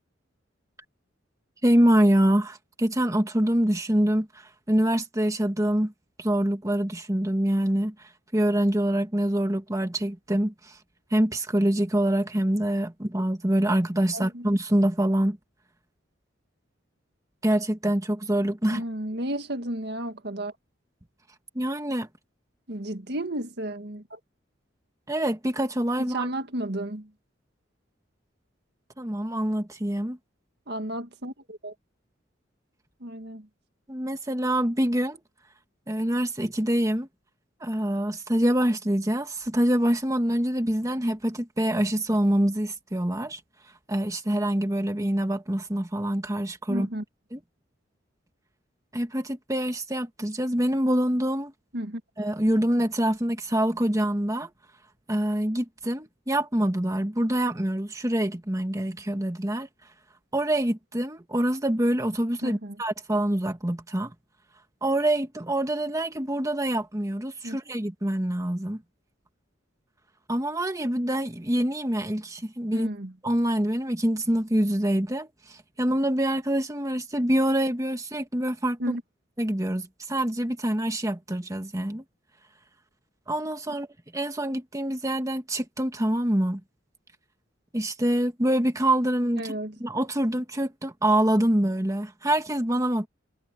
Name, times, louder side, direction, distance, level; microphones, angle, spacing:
voice 1, 1.6-5.9 6.2-10.8 11.1-15.4 17.4-18.8 21.5-22.1 25.1-26.3 29.0-30.2 33.9-35.2 35.9-37.1 37.6-43.4 43.9-46.9 47.3-47.4 48.9-51.5 52.2-54.5 55.1-59.7 60.3-64.1 64.8-68.8 70.3-72.9 73.2-79.0 79.4-82.0 83.3-83.9 84.1-86.6 87.7-93.1, right 1 dB, 15° right, 1.5 m, -25 dB
voice 2, 14.1-14.5 18.7-20.5 22.7-24.2 26.0-27.1 30.7-31.7 33.0-33.5 46.7-47.0 51.7-52.0 62.4-62.8 67.4-67.6 72.7-73.1 78.8-79.0 89.4-89.8, right 1 dB, 60° right, 1.8 m, -33 dB
head